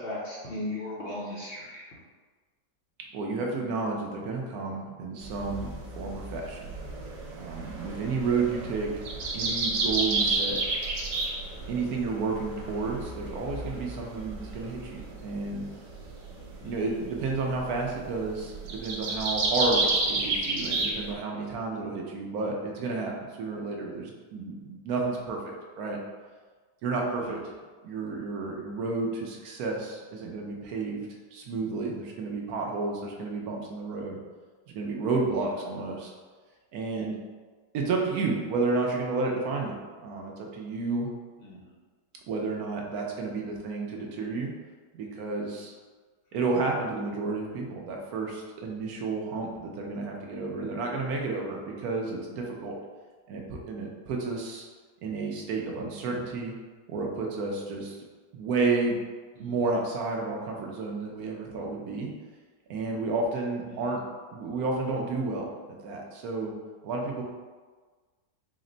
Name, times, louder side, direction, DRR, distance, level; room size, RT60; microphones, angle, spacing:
voice 1, 0.0-1.8 16.6-16.8 27.2-27.3 41.4-41.6 46.3-46.4 59.4-59.6 63.7-63.8, left 1 dB, 55° left, -6 dB, 0.7 m, -37 dB
voice 2, 3.1-6.7 7.4-9.0 9.3-10.6 11.7-15.6 16.6-25.4 25.8-26.0 26.8-27.4 27.8-31.0 31.3-34.2 34.7-36.1 36.7-37.2 37.7-39.8 40.0-41.1 42.3-44.5 44.9-45.7 46.3-52.8 53.3-54.7 55.0-56.5 56.9-58.0 58.3-59.0 59.4-62.1 62.7-64.0 64.3-66.5 66.8-67.2, right 3 dB, 70° right, 0 dB, 1.1 m, -31 dB
sound 1, 5.2-21.1, right 3 dB, 85° right, 1.4 m, -31 dB
4.2 x 2.1 x 3.8 m, 1.4 s
omnidirectional pair, 1.8 m